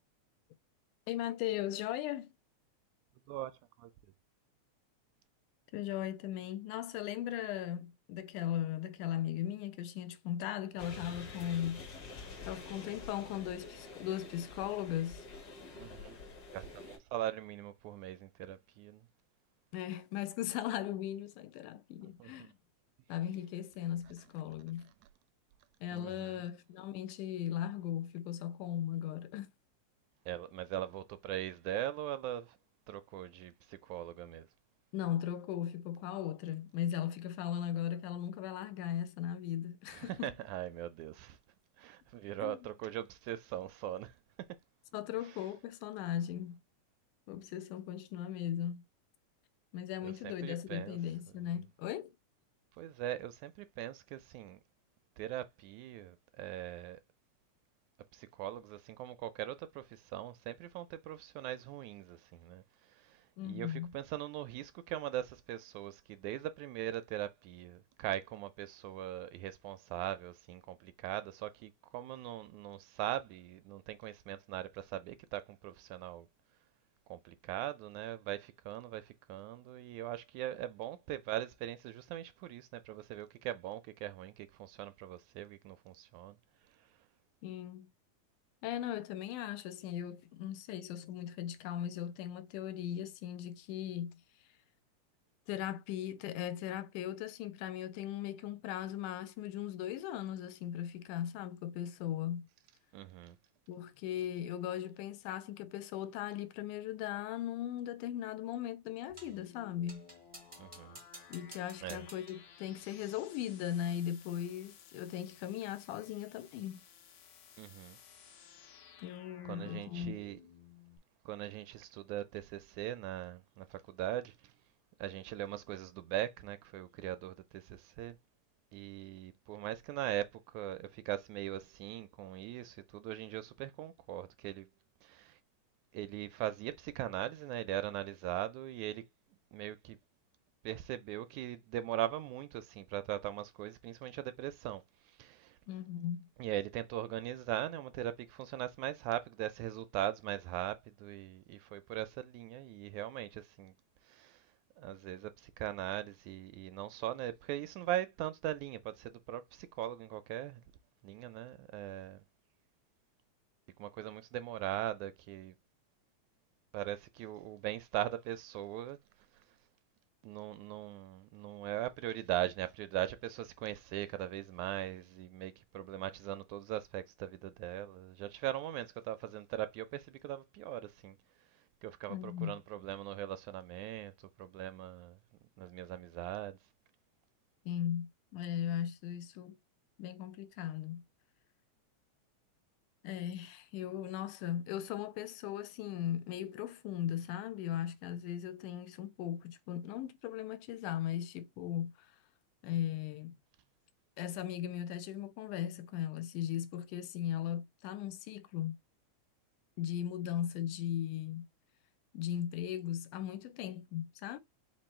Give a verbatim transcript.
Ei, Matheus, joia? Tudo ótimo com você. Tô joia também. Nossa, lembra daquela, daquela amiga minha que eu tinha te contado que ela tava com, ela ficou um tempão com dois, psico- duas psicólogas? Uhum. Gastando um salário mínimo por mês em terapia, né? É, mais que o salário mínimo só em terapia. Tava enriquecendo as psicólogas. Uhum. Ela finalmente largou, ficou só com uma agora. Ela, mas ela voltou pra ex dela ou ela trocou de psicóloga mesmo? Não, trocou, ficou com a outra. Mas ela fica falando agora que ela nunca vai largar essa na vida. Ai, meu Deus. Virou, trocou de obsessão só, né? Só trocou o personagem. A obsessão continua a mesma. Mas é Eu muito doido sempre essa penso. dependência, né? Oi? Pois é, eu sempre penso que assim, terapia, é, psicólogos, assim como qualquer outra profissão, sempre vão ter profissionais ruins, assim, né? E eu fico Uhum. pensando no risco que é uma dessas pessoas que desde a primeira terapia cai como uma pessoa irresponsável, assim, complicada, só que como não, não sabe, não tem conhecimento na área para saber que está com um profissional complicado, né? Vai ficando, vai ficando, e eu acho que é, é bom ter várias experiências justamente por isso, né? Para você ver o que que é bom, o que que é ruim, o que que funciona para você, o que que não funciona. Sim. É, não, eu também acho, assim, eu não sei se eu sou muito radical, mas eu tenho uma teoria, assim, de que terapia, te- é, terapeuta, assim, pra mim eu tenho um- meio que um prazo máximo de uns dois anos, assim, pra ficar, sabe, com a pessoa. Uhum, Porque eu gosto de pensar, assim, que a pessoa tá ali pra me ajudar num determinado momento da minha vida, sabe? uhum. E que eu acho que a É. coisa tem que ser resolvida, né? E depois eu tenho que caminhar sozinha também. Uhum. Quando Eu, a eu tenho. gente quando a gente estuda T C C na, na faculdade, a gente lê umas coisas do Beck, né, que foi o criador da T C C, e por mais que na época eu ficasse meio assim com isso e tudo, hoje em dia eu super concordo que ele ele fazia psicanálise, né, ele era analisado e ele meio que percebeu que demorava muito assim para tratar umas coisas, principalmente a depressão. Uhum. E aí ele tentou organizar, né, uma terapia que funcionasse mais rápido, desse resultados mais rápido e, e foi por essa linha aí. E realmente, assim, às vezes a psicanálise e, e não só, né, porque isso não vai tanto da linha, pode ser do próprio psicólogo em qualquer linha, né, é, fica uma coisa muito demorada que parece que o, o bem-estar da pessoa não, não, não é a prioridade, né, a prioridade é a pessoa se conhecer cada vez mais e meio que problematizando todos os aspectos da vida dela. Já tiveram momentos que eu tava fazendo terapia e eu percebi que eu tava pior, assim. Que eu ficava procurando Uhum. problema no relacionamento, problema nas minhas amizades. Sim. É, eu acho isso bem complicado. É, eu, nossa, eu sou uma pessoa assim, meio profunda, sabe? Eu acho que às vezes eu tenho isso um pouco, tipo, não de problematizar, mas tipo, é, essa amiga minha, eu até tive uma conversa com ela esses dias, porque assim, ela tá num ciclo de mudança de, de empregos há muito tempo, sabe?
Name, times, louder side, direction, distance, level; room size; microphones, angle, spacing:
voice 1, 1.1-2.3 5.7-11.9 12.5-15.3 19.7-22.5 23.1-24.9 25.8-29.5 34.9-40.3 42.4-42.6 44.9-46.6 47.3-48.8 49.7-52.1 63.4-63.9 87.4-87.9 88.6-94.2 95.5-102.5 103.7-110.1 111.3-116.8 119.0-120.2 145.7-146.3 182.1-182.6 187.7-189.6 190.0-191.0 193.0-202.1 202.6-203.3 204.2-208.8 209.8-211.5 212.1-214.4, left 11 dB, 90° left, 2.1 m, -38 dB
voice 2, 3.3-3.9 15.7-16.2 16.5-19.1 22.2-22.5 25.9-26.4 30.3-32.6 32.9-34.5 39.9-41.4 41.8-44.1 50.0-51.0 52.8-54.6 55.2-57.0 58.1-62.6 62.9-76.3 77.1-86.4 102.9-103.4 110.6-111.0 111.8-112.1 117.6-118.0 119.5-120.4 121.3-124.5 125.0-128.2 128.7-134.7 135.0-135.4 135.9-139.0 139.5-140.0 140.6-145.6 146.4-153.7 154.0-154.4 154.8-160.6 161.0-162.2 163.8-165.5 166.7-169.0 170.2-181.2 181.8-184.1 184.4-185.2 185.6-186.6, right 13 dB, 80° right, 1.8 m, -40 dB
sound 1, 10.8-17.0, left 3 dB, 55° left, 1.2 m, -48 dB
sound 2, 109.1-121.0, left 8 dB, 75° left, 2.2 m, -58 dB
sound 3, 109.2-109.4 109.9-112.5, right 1 dB, 35° right, 0.5 m, -54 dB
5.3 x 2.1 x 4.2 m
omnidirectional pair, 3.5 m